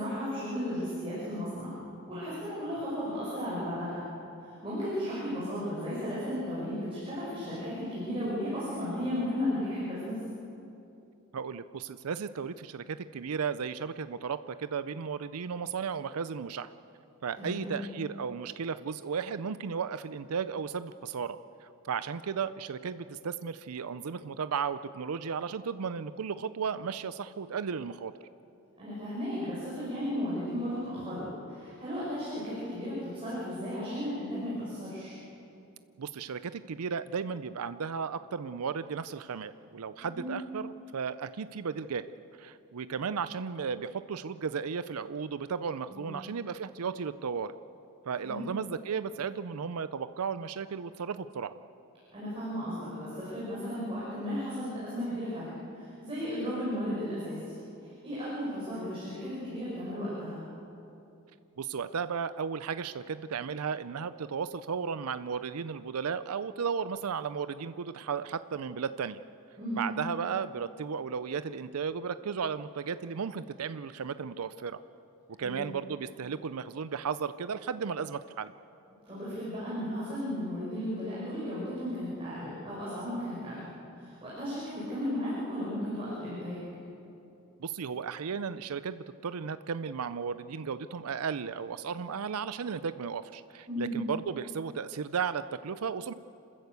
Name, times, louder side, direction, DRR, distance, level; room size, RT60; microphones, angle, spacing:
voice 1, 0.0-1.8 2.0-4.1 4.4-10.2 17.4-17.8 28.8-35.1 40.1-40.3 45.9-46.2 48.2-48.4 52.1-55.4 55.7-60.4 69.6-69.9 75.4-75.7 79.1-86.7 93.7-94.0, equal, 25° right, -9 dB, 5.6 m, -35 dB
voice 2, 11.3-16.7 17.2-28.1 36.0-42.0 42.4-47.5 48.1-51.6 61.6-69.2 69.8-74.8 75.4-78.5 87.6-96.1, right 6 dB, 80° right, 13 dB, 0.5 m, -35 dB
27.0 x 14.0 x 8.1 m, 2.8 s
head